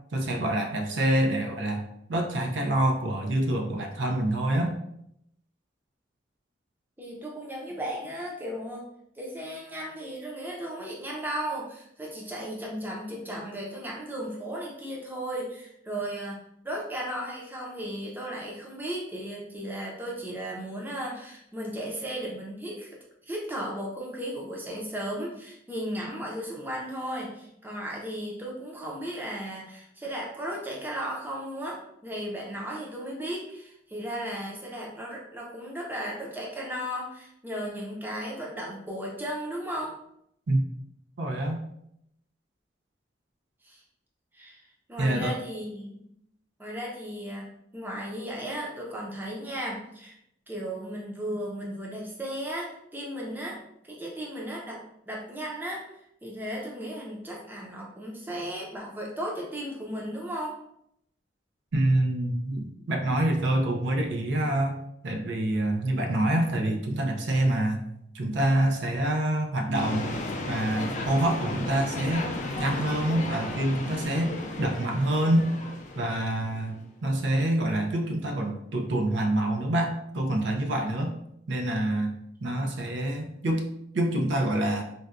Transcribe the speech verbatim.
Tôi sẽ gọi là đạp xe để gọi là đốt cháy calo của dư thừa của bản thân mình thôi á. Thì tôi cũng giống như bạn á, kiểu chạy xe nhanh thì tôi nghĩ là tôi không có chạy nhanh đâu, tôi chỉ chạy chậm chậm chậm chậm để tôi ngắm đường phố này kia thôi. Rồi à, đốt calo hay không thì tôi lại không biết, thì chỉ là tôi chỉ là muốn à, mình chạy xe để mình hít hít thở bầu không khí của buổi sáng sớm, nhìn ngắm mọi thứ xung quanh thôi. Còn lại thì tôi cũng không biết là xe đạp có đốt cháy calo không luôn á, thì bạn nói thì tôi mới biết. Thì ra là xe đạp nó rất- nó cũng rất là đốt cháy calo nhờ những cái vận động của chân đúng không? Ừ. Rồi á. Thì Ngoài là ra tôi thì ngoài ra thì à, ngoài như vậy á tôi còn thấy nha, kiểu mình vừa mình vừa đạp xe á, tim mình á, cái trái tim mình á đập đập nhanh á, vì thế tôi nghĩ là chắc là nó cũng sẽ bảo vệ tốt cho tim của mình đúng không? Ừm, bạn nói thì tôi cũng mới để ý à, tại vì à, như bạn nói á, tại vì chúng ta đạp xe mà chúng ta sẽ à, hoạt động và hô hấp của chúng ta sẽ nhanh hơn và tim chúng ta sẽ đập mạnh hơn và nó sẽ gọi là giúp chúng ta còn tu- tuần hoàn máu nữa bạn, tôi còn thấy như vậy nữa, nên là nó sẽ giúp giúp chúng ta gọi là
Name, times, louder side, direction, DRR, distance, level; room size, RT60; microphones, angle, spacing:
voice 1, 0.1-4.8 40.5-40.6 41.2-41.6 45.0-45.4 61.7-64.8 65.0-67.8 68.1-70.1 70.5-72.3 72.6-75.5 76.0-81.1 81.5-83.7 83.9-84.8, right 1 dB, 75° right, 2 dB, 0.5 m, -26 dB
voice 2, 7.0-8.8 9.2-16.4 16.6-22.9 23.2-40.0 43.6-43.8 44.3-46.1 46.6-50.2 50.5-53.6 53.9-55.8 56.2-60.6, equal, 10° right, -3 dB, 0.5 m, -35 dB
sound 1, 69.7-76.8, left 2 dB, 40° left, 0.4 m, -35 dB
4.0 x 2.2 x 2.4 m, 0.76 s
head